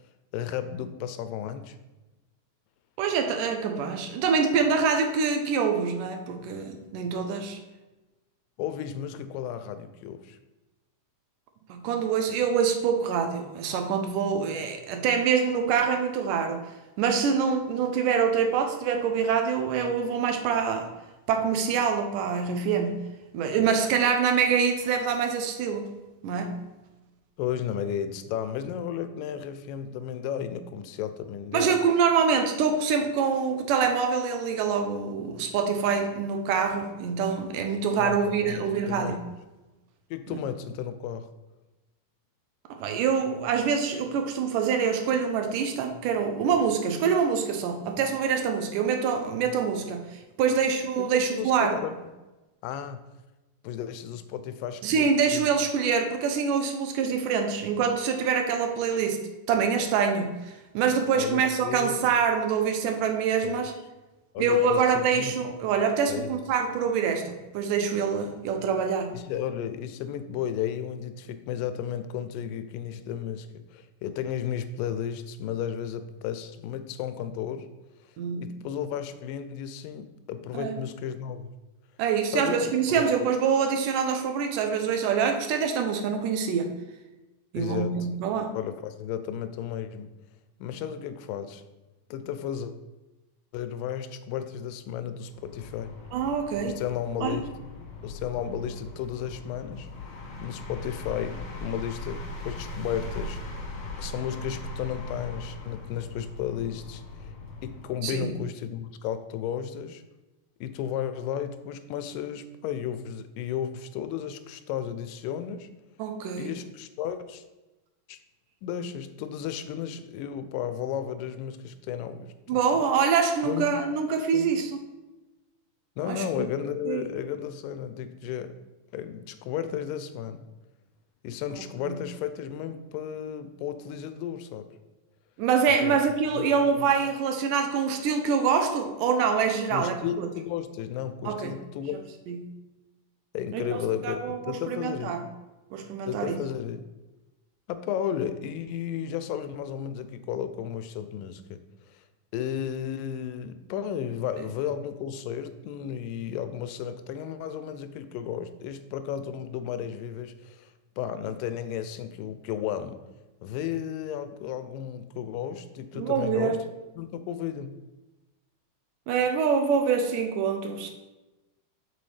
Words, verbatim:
rápido do que passavam antes. Pois é, é capaz. Também depende da rádio que, que ouves, não é? Porque nem todas. Ouves música, qual é a rádio que ouves? Quando ouço, eu ouço pouco rádio. É só quando vou. É, até mesmo no carro é muito raro. Mas se não, não tiver outra hipótese, se tiver que ouvir rádio, eu vou mais para, para a comercial ou para a R F M. Mas, mas se calhar na Mega Hits deve dar mais esse estilo, não é? Hoje na Mega Hits dá, mas não, olha que na R F M também dá e na comercial também dá. Mas eu, como normalmente estou sempre com o telemóvel, ele liga logo o Spotify no carro, então é muito raro ouvir, ouvir rádio. O que é que tu metes então no carro? Eu, às vezes, o que eu costumo fazer é eu escolho um artista, quero uma música, escolho uma música só, apetece-me ouvir esta música, eu meto, a- meto a música, depois deixo, deixo rolar. Ah, depois deixas o Spotify escolher. Sim, deixo ele escolher, porque assim ouço músicas diferentes, enquanto se eu tiver aquela playlist, também as tenho, mas depois Olha começo a que, cansar-me de ouvir sempre as mesmas, olha eu que agora isso, deixo, olha, apetece-me é, começar por ouvir esta, depois deixo ele, ele trabalhar. isso é- olha, isso é muito boa ideia. Eu identifico-me exatamente contigo aqui nisto da música. Eu tenho as minhas playlists, mas às vezes apetece, meto só um cantor e depois ele vai escolhendo e assim aproveito É. músicas novas. É isso, e às Olha, vezes conhecemos, eu depois vou adicionando aos favoritos, às vezes vejo, olha, eu gostei desta música, não conhecia, e vou exato. para lá. Olha, faço exatamente o mesmo. Mas sabes o que é que fazes? Tenta fazer várias descobertas da semana do Spotify. Ah, ok. Eles têm lá uma Olha, lista. Eles têm lá uma lista de todas as semanas no Spotify, uma lista com as descobertas, que são músicas que tu não tens na- nas tuas playlists e que combinam com o sim. estilo musical que tu gostas. E tu vais lá e depois começas, pá, e ouves, e ouves todas as que gostares, adicionas Ok. e as que gostares, deixas. Todas as segundas eu, pá, vou lá ver as músicas que têm novas. Boa, olha, acho que nunca, nunca fiz isso. Não, Acho que não, a nunca grande, a fiz. grande cena, digo já, é descobertas da semana. E são descobertas feitas mesmo para, para o utilizador, sabes? Mas, é, mas Então, aquilo, ele vai relacionado com o estilo que eu gosto? Ou não? É com o geral, é para estilo que tu todos? gostas, não, com o Ok, estilo que tu já gostas. percebi. É Então, se incrível, é que calhar vou, vou tenta fazer isso. experimentar. Vou experimentar Tenta isso. fazer isso. Ah pá, olha, e, e já sabes mais ou menos aqui qual é, que é o meu estilo de música. Eh, pá, vai, vai algum concerto e alguma cena que tenha mais ou menos aquilo que eu gosto. Este por acaso do, do Marés Vivas, pá, não tem ninguém assim que eu, que eu amo. Vê al- algum que eu gosto e que tu Vou também ver. gostas, então convida-me. É, vou, vou ver se encontro.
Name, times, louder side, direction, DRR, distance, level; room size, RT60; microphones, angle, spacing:
voice 1, 0.3-1.8 8.6-10.4 27.4-31.8 38.0-39.2 40.1-41.3 50.5-50.7 51.0-52.0 52.6-53.1 53.6-55.5 61.2-62.0 63.4-63.7 64.3-65.4 66.1-66.3 69.1-77.7 78.0-81.5 82.3-82.7 83.0-83.1 87.5-88.0 88.5-90.1 90.6-91.6 92.1-92.7 93.5-95.9 96.7-97.7 98.0-107.3 107.6-110.0 110.6-115.7 116.4-117.4 118.1-118.2 118.6-122.8 123.4-123.7 124.3-124.5 126.0-128.6 128.9-130.5 131.2-134.7 135.7-136.0 136.4-136.5 136.8-136.9 139.7-142.0 143.3-145.2 146.1-146.8 147.7-152.1 152.3-163.0 163.4-166.6 167.0-167.8, left 9 dB, 85° left, 11 dB, 2.2 m, -34 dB
voice 2, 3.0-7.6 11.7-16.6 17.0-20.9 21.3-23.0 23.3-25.9 26.2-26.6 31.5-39.2 40.3-40.4 42.7-51.8 54.8-59.2 59.5-63.7 64.4-69.2 78.2-78.5 80.5-80.8 82.0-86.8 87.5-88.5 96.1-96.8 97.2-97.4 108.0-108.3 116.0-116.5 122.5-124.8 126.1-126.2 126.9-127.1 131.8-132.0 135.4-140.3 141.3-141.5 142.3-142.6 143.5-145.2 145.7-146.4 165.9-166.6 169.1-170.9, right 6 dB, 80° right, 5 dB, 2.2 m, -25 dB
sound 1, 95.3-107.9, left 2 dB, 55° left, 2.0 m, -39 dB
6.9 x 6.3 x 3.2 m, 1.1 s
omnidirectional pair, 3.9 m